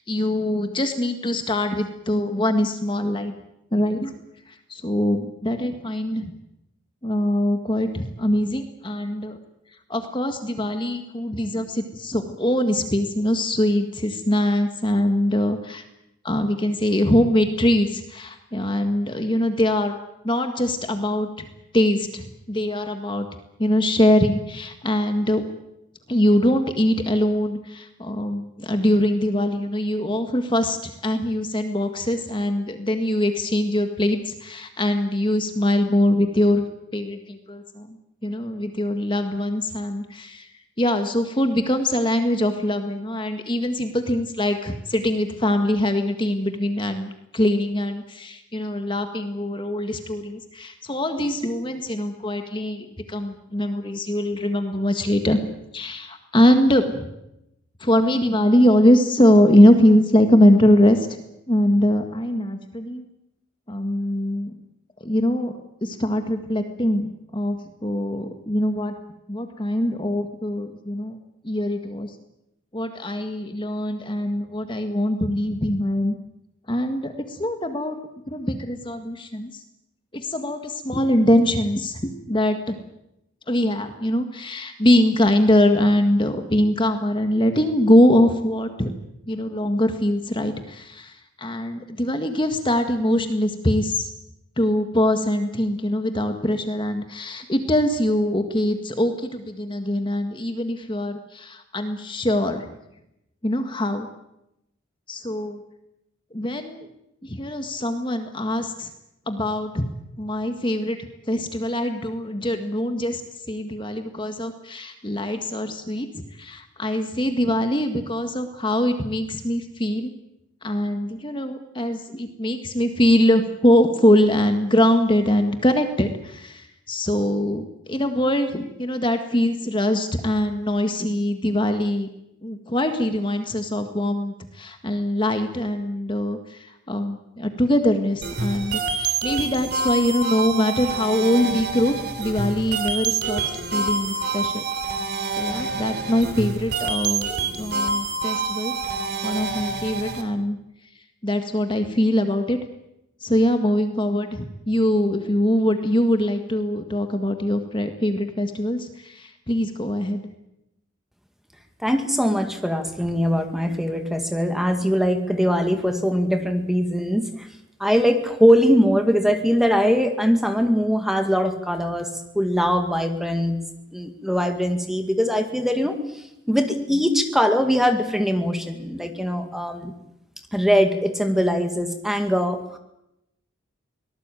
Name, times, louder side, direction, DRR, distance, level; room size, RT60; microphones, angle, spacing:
voice 1, 0.1-3.3 3.7-4.1 4.5-6.3 7.0-9.4 9.9-15.8 16.2-20.0 20.2-21.5 21.7-23.3 23.6-25.4 26.1-36.6 36.9-38.0 38.2-40.5 40.8-55.4 55.7-57.0 57.8-61.2 61.5-63.0 63.7-64.5 65.0-65.5 65.8-68.9 69.3-71.2 71.4-72.1 72.7-76.2 76.7-78.0 78.3-79.6 80.1-82.7 83.5-89.0 89.3-94.1 94.6-102.7 103.4-104.1 105.1-105.6 106.3-106.9 107.2-108.9 109.3-109.9 110.2-113.2 113.5-120.1 120.6-132.1 132.4-144.6 145.4-148.7 149.2-150.6 151.2-152.6 153.2-160.3, left 1 dB, 25° left, 6 dB, 1.7 m, -22 dB
sound 1, 138.2-150.2, right 4 dB, 50° right, 3.4 m, -27 dB
voice 2, 161.8-167.5 167.8-172.1 172.4-173.6 173.9-176.0 176.5-179.9 180.5-182.8, equal, ahead, 6 dB, 2.2 m, -21 dB
24.5 x 19.5 x 9.1 m, 0.85 s
head